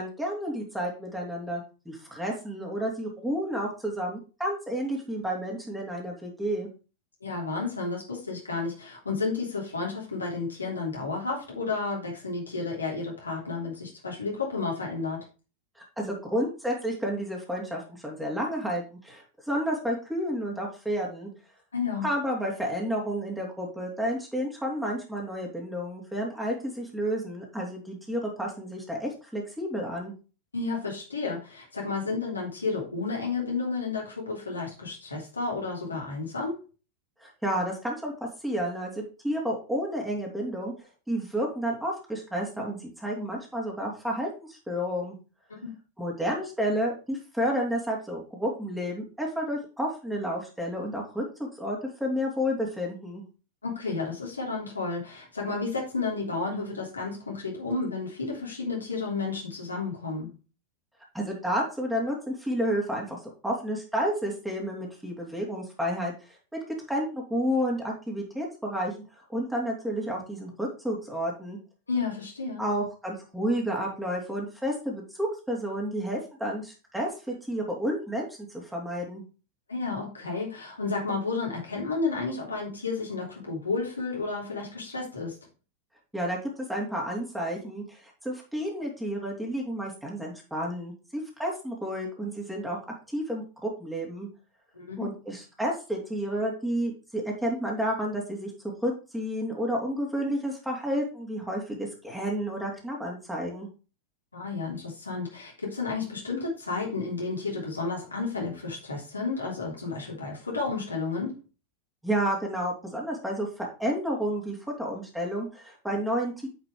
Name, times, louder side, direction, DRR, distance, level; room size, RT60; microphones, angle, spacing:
voice 1, 0.0-6.7 15.8-21.3 22.0-30.1 37.2-38.1 38.4-40.7 41.1-45.2 46.0-53.2 61.1-66.4 66.9-71.6 72.6-79.2 86.1-86.4 86.7-92.8 93.1-94.3 95.0-98.5 98.8-103.7 112.0-116.5, equal, 5° right, -1 dB, 3.0 m, -31 dB
voice 2, 7.2-15.2 21.7-22.1 30.5-36.6 45.5-45.7 53.6-60.3 71.9-72.6 79.7-85.4 94.7-95.1 104.3-111.4, left 4 dB, 75° left, -2 dB, 3.3 m, -32 dB
9.0 x 5.9 x 3.3 m, 0.33 s
figure-of-eight pair, 90°, 0 cm